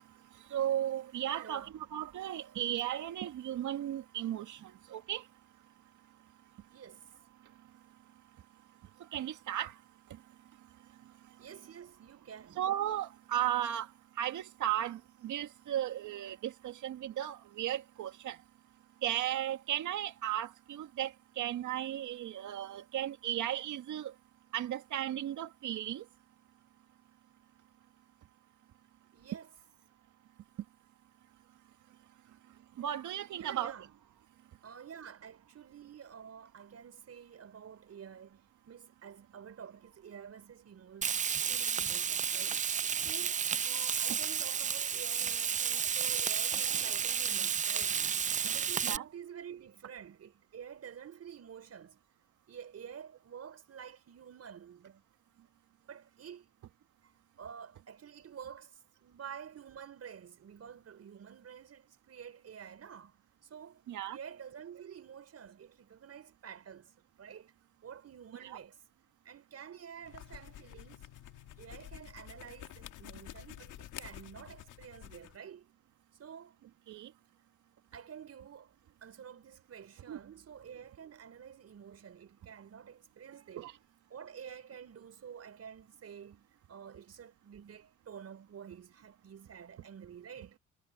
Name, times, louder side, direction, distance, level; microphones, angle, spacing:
voice 1, 0.5-4.6 4.9-5.2 9.1-9.7 12.6-13.9 14.2-18.4 19.0-21.1 21.4-24.1 24.5-26.0 32.8-33.8 48.8-49.0 63.9-64.2 68.4-68.6 76.9-77.1 80.1-80.2 83.6-83.7, right 11 dB, 75° right, 2.1 m, -35 dB
voice 2, 1.3-1.7 6.7-7.0 11.4-12.6 29.1-29.5 33.3-33.9 34.6-38.4 38.7-41.2 41.5-42.6 43.0-43.4 43.6-48.0 48.4-52.0 52.5-55.0 55.9-56.4 57.4-58.7 59.0-63.1 63.5-63.8 64.1-66.9 67.2-67.5 67.8-68.7 69.2-71.0 71.6-75.7 76.2-76.5 77.9-78.7 79.0-83.7 84.1-90.5, right 8 dB, 55° right, 5.1 m, -49 dB
Frying (food), 41.0-49.0, right 7 dB, 25° right, 0.4 m, -32 dB
sound 1, 70.0-75.4, left 12 dB, 80° left, 2.0 m, -49 dB
cardioid pair, 90°, 30 cm